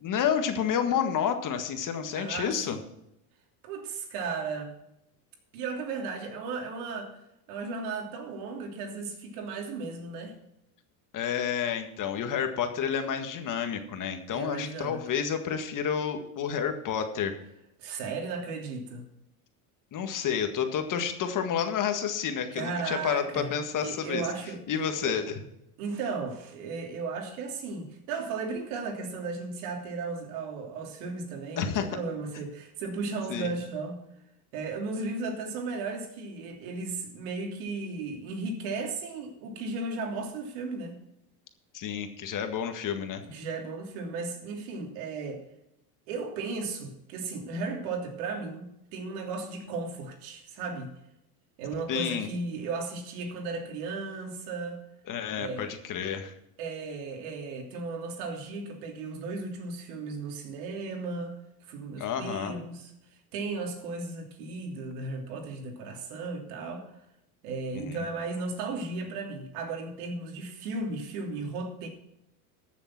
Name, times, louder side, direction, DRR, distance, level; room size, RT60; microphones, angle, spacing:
voice 1, 0.0-2.8 11.1-17.4 19.9-24.2 24.7-25.4 31.6-32.0 33.3-33.5 41.7-43.2 51.9-52.3 55.1-56.3 62.0-62.6 67.7-68.1, left 8 dB, 45° left, 6 dB, 1.8 m, -30 dB
voice 2, 2.2-2.8 3.6-4.7 5.5-7.1 7.5-10.4 14.3-15.0 17.8-19.1 22.5-23.5 23.8-24.6 25.0-25.1 25.8-34.0 34.5-41.0 43.2-45.4 46.1-48.6 48.9-50.9 51.6-54.8 55.3-55.7 56.6-61.4 61.7-62.9 63.3-66.9 67.4-71.9, right 4 dB, 75° right, 3 dB, 3.1 m, -35 dB
14.0 x 7.1 x 6.0 m, 0.83 s
supercardioid pair, 105°, 45 cm